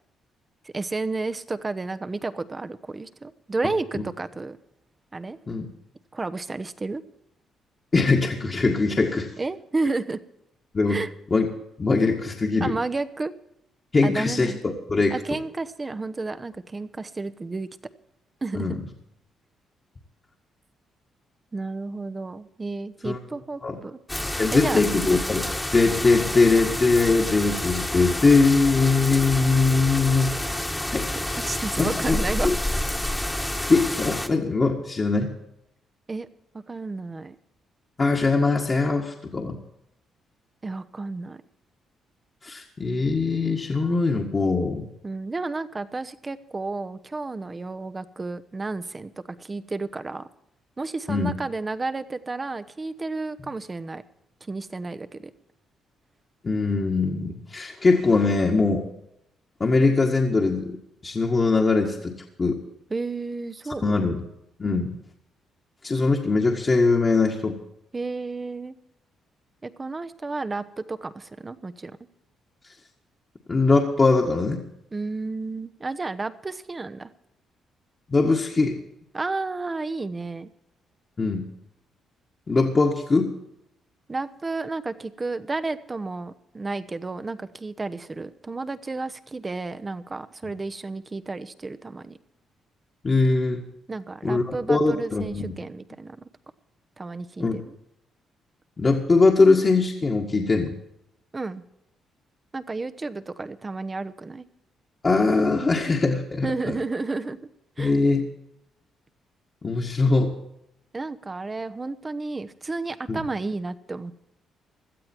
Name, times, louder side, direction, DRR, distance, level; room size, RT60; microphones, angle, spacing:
voice 1, 0.6-4.6 5.1-5.4 6.1-7.0 9.4-10.2 10.9-11.1 12.6-13.3 14.0-14.6 15.1-17.7 18.4-18.8 21.5-24.0 24.5-24.8 31.4-32.5 36.1-36.3 36.7-37.4 40.6-41.4 45.0-49.1 49.4-50.3 50.8-54.0 54.5-55.3 62.9-64.2 67.9-68.7 69.6-71.9 74.9-77.1 79.1-80.5 84.1-92.2 93.9-96.2 97.0-97.6 101.3-101.6 102.5-104.4 106.4-107.4 107.8-108.0 110.9-114.2, right 3 dB, 25° right, 11 dB, 0.9 m, -31 dB
voice 2, 7.9-9.3 10.7-11.0 11.3-11.5 11.8-12.7 13.9-15.1 18.5-18.8 23.0-23.2 23.6-23.8 24.4-30.3 30.9-31.1 31.8-32.2 32.4-32.6 33.7-35.3 38.0-39.6 42.4-44.9 51.1-51.3 56.4-58.9 59.6-60.7 61.0-62.6 63.8-64.2 64.6-65.0 65.8-67.6 73.5-74.7 78.1-78.8 81.2-81.5 82.5-83.3 93.0-93.6 94.2-95.5 97.4-97.6 98.8-100.8 105.0-106.8 107.8-108.3 109.6-110.3 113.1-113.2, left 3 dB, 30° left, -1 dB, 1.8 m, -21 dB
sound 1, 24.1-34.3, left 1 dB, 10° left, 1.6 m, -29 dB
17.0 x 12.5 x 4.5 m, 0.82 s
cardioid pair, 90°, 0 cm